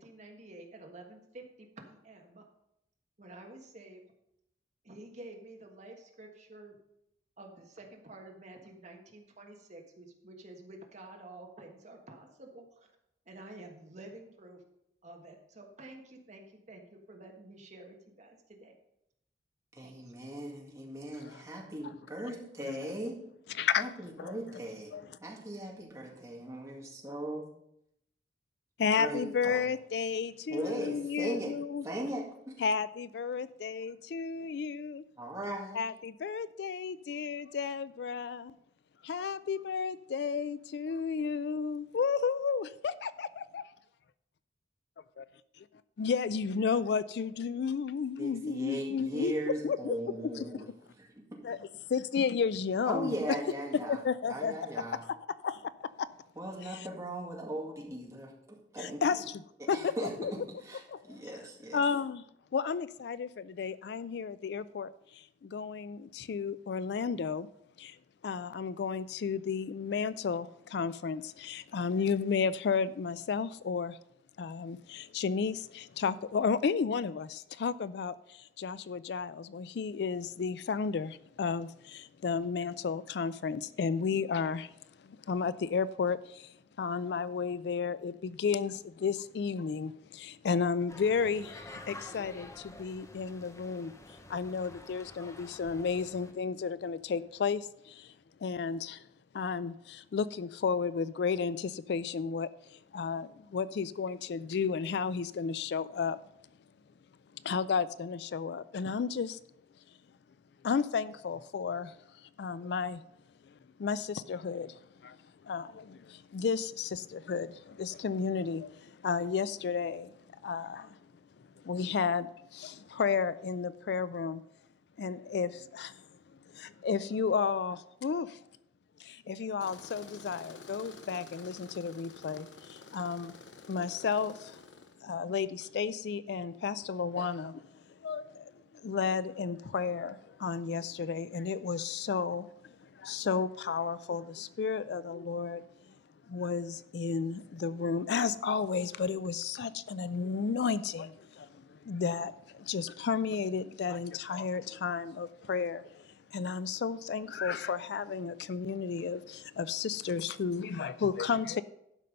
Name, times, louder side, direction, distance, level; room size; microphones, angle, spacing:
voice 1, 0.0-2.4 3.2-4.0 4.8-6.8 7.4-12.9 13.2-14.6 15.0-18.7 19.8-19.9, right 2 dB, 40° right, 1.5 m, -50 dB
voice 2, 19.7-23.2 23.8-27.4 28.9-29.6 30.5-31.5 31.8-32.7 35.2-35.9 48.2-51.4 52.9-54.0 54.2-55.0 56.4-59.3 59.6-61.8, right 1 dB, 15° right, 2.1 m, -39 dB
voice 3, 28.8-31.8 32.6-35.0 35.8-38.5 39.0-43.6 45.2-45.3 46.0-49.3 49.6-50.0 51.4-51.6 51.9-53.1 53.9-54.5 55.4-56.1 59.0-59.2 59.7-59.9 60.2-60.3 60.9-61.2 61.7-62.2 62.5-67.5 67.8-68.0 68.2-74.0 74.4-98.1 98.4-99.0 99.3-106.2 107.4-109.4 110.6-113.0 113.4-113.5 113.8-115.2 115.4-120.1 120.4-121.0 121.6-124.4 125.0-126.1 126.5-128.4 129.0-133.3 133.7-134.6 135.0-146.0 146.3-161.6, left 6 dB, 65° left, 0.4 m, -33 dB
sound 1, 90.9-96.3, left 1 dB, 15° left, 0.8 m, -49 dB
Tools, 129.6-135.0, left 4 dB, 85° left, 0.8 m, -51 dB
12.0 x 5.4 x 5.2 m
head